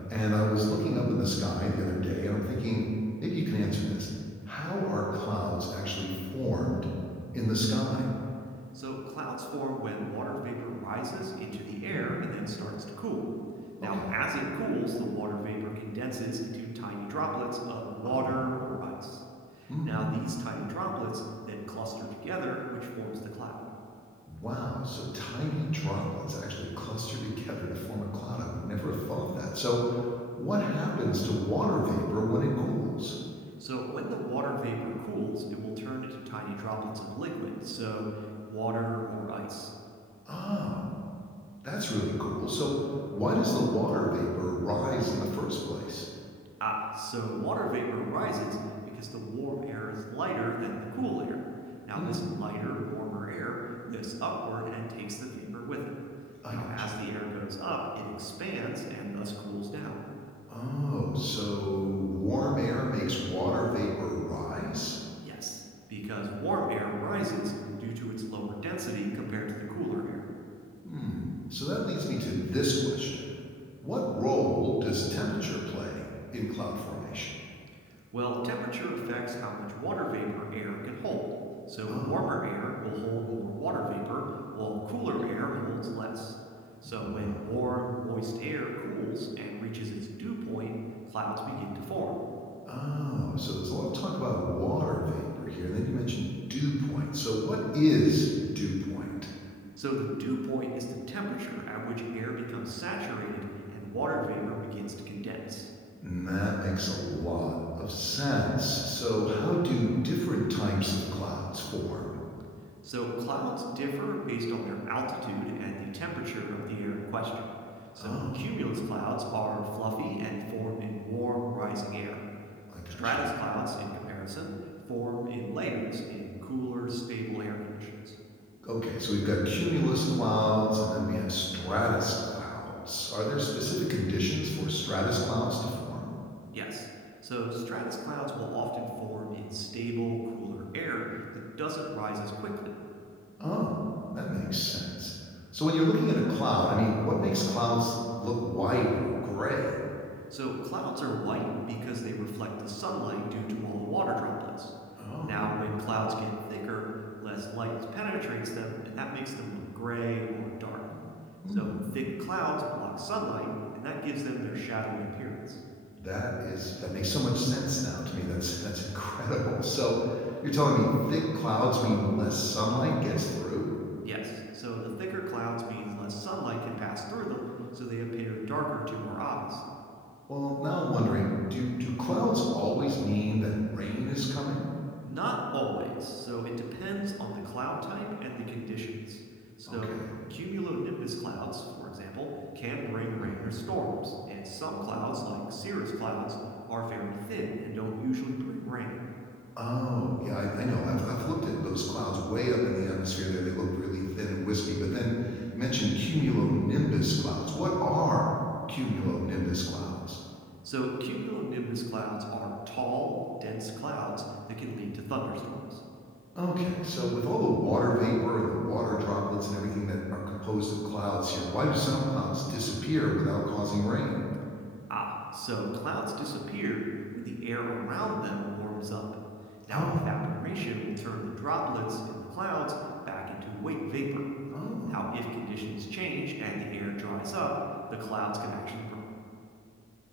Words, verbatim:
And I was looking up in the sky the other day and I'm thinking, maybe you can answer this. How are clouds actually formed in the sky? So clouds form when water vapor rises into the air and then starts to cool. Now, Okay. as it cools, the water vapor condenses into tiny droplets of water or ice. Now, Hmm. these tiny droplets then cluster together, which forms the cloud. Wow, so tiny droplets actually cluster together to form a cloud. I would never have thought that. So, what happens to water vapor when it cools? So when the water vapor cools, it will turn into tiny droplets of liquid, so water or ice. Ah, that's really cool. So, why does the water vapor rise in the first place? Ah, so water vapor rises because the warm air is lighter than the cool air. Now this Hmm, lighter, warmer air lifts upward and takes the vapor with it. I Now as gotcha. the air goes up, it expands and thus cools down. Oh, so warm air makes water vapor rise? Yes, because warm air rises due to its lower density compared to the cooler air. Hmm. So that leads me to this question. What role does temperature play in cloud formation? Well, temperature affects how much water vapor air can hold. So Oh, warmer air will hold more water vapor, while cooler air holds less. So when warm, moist air cools and reaches its dew point, clouds begin to form. oh, so there's a lot of talk about water vapor here. And then you mentioned dew point. So what is dew point? So the dew point is the temperature at which air becomes saturated and water vapor begins to condense. And that makes a lot of sense. So how do different types of clouds form? So clouds differ based on their altitude and the temperature of the air in question. So Oh, cumulus clouds are fluffy and form in warm, rising air. I gotcha. Stratus clouds, in comparison, form in layers in cooler, stable air conditions. Okay, so we've got cumulus clouds and then we have stratus clouds. Are there specific conditions for stratus clouds to form? Yes, so stratus clouds will often form in stable, cooler air that doesn't rise as quickly. Oh, that makes sense. So when you're looking at a cloud, I mean, what makes clouds look white or gray? So clouds are white because they reflect the sunlight due to all the water droplets. Oh, Now, when clouds get thicker, less light penetrates them, and that makes them look gray or dark. So hmm. thick clouds block sunlight, and that gives them their shadowy appearance. That is that makes so much sense now to me. That's that's incredible. So you're telling me thick clouds mean less sunlight gets through? Yes, so the thicker clouds means less sunlight can pass through them, so they appear darker to our eyes. Well, now I'm wondering, do do clouds always mean that rain is coming? Not always, so it depends on the cloud type and the conditions. So Okay. cumulonimbus clouds, for example, can bring rain or storms, and some clouds, like cirrus clouds, are very thin and don't usually bring rain. Oh, yeah, I, I know. I've, I've looked at those clouds way up in the atmosphere there. They look really thin and wispy. But then you mentioned cumulonimbus clouds. What are cumulonimbus clouds? So cumulonimbus clouds are tall, dense clouds that can lead to thunderstorms. Okay, so with all the water vapor and the water droplets and everything that are composed of clouds here, why do some clouds disappear without causing rain? Ah, so clouds disappear when the air around them warms up. Now Oh, evaporation will turn the droplets in the clouds back into white vapor. oh. Now if conditions change and the air dries up, the clouds can actually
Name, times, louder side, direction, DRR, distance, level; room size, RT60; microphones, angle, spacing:
voice 1, 0.1-2.9 3.2-4.1 4.5-6.9 7.3-8.1 11.9-12.1 13.8-14.0 18.0-18.3 19.7-20.0 24.3-33.1 40.3-40.9 41.6-42.9 43.1-46.1 51.9-52.2 56.4-56.7 60.5-65.0 70.8-73.4 73.8-76.1 76.3-77.4 81.9-82.1 86.8-87.4 92.7-99.1 106.0-112.2 118.0-118.4 122.7-123.0 128.6-136.1 143.4-143.8 144.1-145.1 145.5-149.8 155.0-155.3 160.9-161.0 161.4-161.8 166.0-173.7 180.3-184.7 189.7-190.2 193.2-193.5 199.6-208.3 208.7-210.2 216.4-224.2 229.7-230.0 234.5-234.9, equal, 5° left, -5 dB, 0.5 m, -30 dB
voice 2, 8.7-13.3 13.8-19.2 19.6-23.6 33.6-39.7 46.6-48.6 48.9-51.4 51.9-53.6 53.9-55.8 56.5-60.0 65.2-65.6 65.9-67.5 67.8-70.2 78.1-81.2 81.7-84.2 84.5-86.4 86.8-90.7 91.1-92.2 99.8-105.7 112.8-117.5 117.9-122.2 123.0-124.5 124.9-128.2 136.5-136.9 137.2-141.2 141.6-142.7 150.3-154.7 155.2-156.8 157.2-160.8 161.6-163.5 163.7-165.6 174.0-179.6 185.0-189.2 189.6-189.9 190.3-192.3 192.6-196.4 196.7-199.0 210.6-214.1 214.5-215.8 224.9-229.0 229.7-232.7 233.1-234.2 234.8-237.6 237.9-239.0, right 2 dB, 90° right, 2 dB, 0.4 m, -34 dB
4.2 x 2.3 x 2.3 m, 2.4 s
head